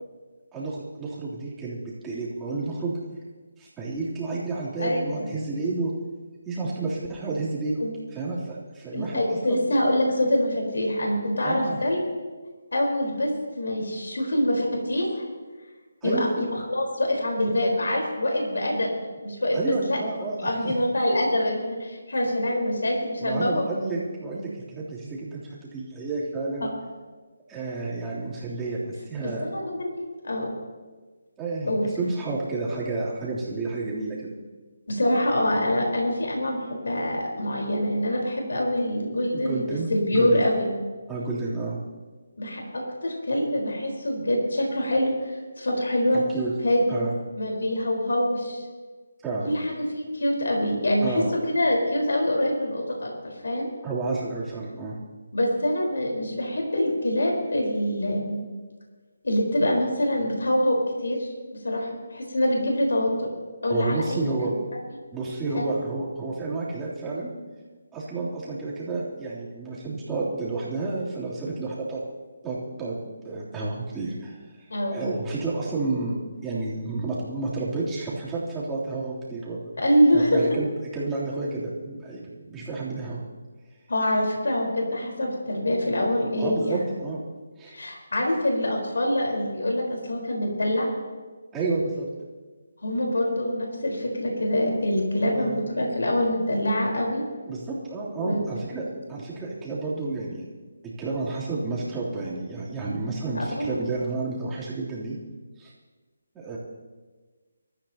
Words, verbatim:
هنخرج، نخرج دي كانت بتقلب، باقول له نخرج فيطلع يجري على الباب ويقعد يهز ديله، يسمع صوت المفاتيح يقعد يهز ديله، فاهمة؟ ف فالواحد كنت أصلًا لسه هقول لك صوت المفاتيح، انا كنت اعرف آه، ازاي اول بس ما يشوف المفاتيح يبقى أيوه، يبقى خلاص واقف عند الباب، عارف، واقف بأدب، مش واقف أيوه، بس، لا آه، آه. يبقى في منتهى الأدب، إن احنا مش هنعمل مشاكل، مش ما أنا هنخبط. باقول لِك باقول لِك الكلاب لذيذة جدًا في الحتة دي، اللي هي فعلًا اه آآ يعني مسلية تحسيها. تحسها بتديك اه آه، يعني قول. تحسيهم صحاب كده، حاجة حاجة مسلية، حاجة جميلة كده. بصراحة اه انا انا في انواع بحبها معينة، ان انا بحب قوي الجولدن golden بس البيور golden قوي. آه golden آه بح... اكتر كلب بحسه بجد شكله حلو، صفاته حلوة، cute هادي، آه، ما بيهوهوش، فعلًا. كل حاجة فيه كيوت قوي، يعني بحسه آه، كده كيوت قوي، قريب من القطط اكتر، فاهم؟ هو عسل أوي فعلًا آه. بس انا م... مش بحب الكلاب ال- اللي بتبقى مثلا بتهوهو كتير، بصراحة بحس انها بتجيب لي توتر، او هو بُصّي العقل هو بُصّي هو بحب. هو هو في أنواع كلاب فعلًا أصلًا أصلًا كده، كده يعني ما بتحبش تقعد لوحدها، فلو سابت لوحدها بتقعد تقعد تقعد تهوهو كتير. آآ اه وفي كلاب أصلًا يعني ما ات ما اتربتش ف ف فبتقعد تهوهو كتير برضه. ايوه. يعني الكلب الكلب اللي عند أخويا كده ب بيشوف أي حد بيهوهو. هو على فكرة هو بجد حسب التربية في الأول آه إيه بالضبط يعني. آه. عارف الأطفال اللي بيقولك أصل هو كان متدلع، أيوه بالضبط. هما برضو نفس الفكرة كده، الكلاب هو لما بتبقى في الأول متدلعة قوي. بالضبط آه، آه. ب... على فكرة على فكرة الكلاب برضه يعني الكلاب على حسب ما تتربى، يعني يع يعني مثلًا في كلاب اه اللي هي الأنواع المتوحشة جدًا دي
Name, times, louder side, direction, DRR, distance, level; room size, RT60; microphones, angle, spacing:
voice 1, 0.5-2.9 3.6-5.9 6.4-7.8 8.1-9.6 11.4-11.8 16.0-16.3 19.5-20.7 23.2-26.7 27.5-29.5 31.4-31.7 32.0-34.3 39.3-40.5 41.1-41.8 46.1-46.5 46.9-47.1 49.2-49.5 51.0-51.3 53.8-55.0 63.7-64.5 65.1-67.3 67.9-72.0 72.4-74.4 74.9-79.7 80.1-80.7 80.9-83.2 86.4-87.2 87.6-87.8 91.5-92.1 95.3-95.6 97.5-100.4 100.8-105.1 105.6-105.7 106.3-106.6, right 3 dB, 10° right, -8 dB, 3.3 m, -30 dB
voice 2, 4.8-5.3 7.8-7.9 8.9-12.0 12.7-13.3 13.6-15.2 16.0-18.9 19.2-19.6 19.8-20.0 20.4-23.7 26.6-26.7 29.4-29.9 30.2-30.5 31.7-31.9 34.9-40.7 42.4-46.2 46.6-47.0 47.4-48.6 49.4-53.7 55.3-58.4 59.2-63.3 63.6-64.3 65.5-65.7 74.7-75.0 79.8-80.4 83.9-86.9 87.7-90.9 92.8-97.2 98.2-98.4 103.3-103.8, left 1 dB, 80° left, 0 dB, 4.4 m, -25 dB
24.0 x 14.0 x 2.9 m, 1.4 s
figure-of-eight pair, 160°, 0 cm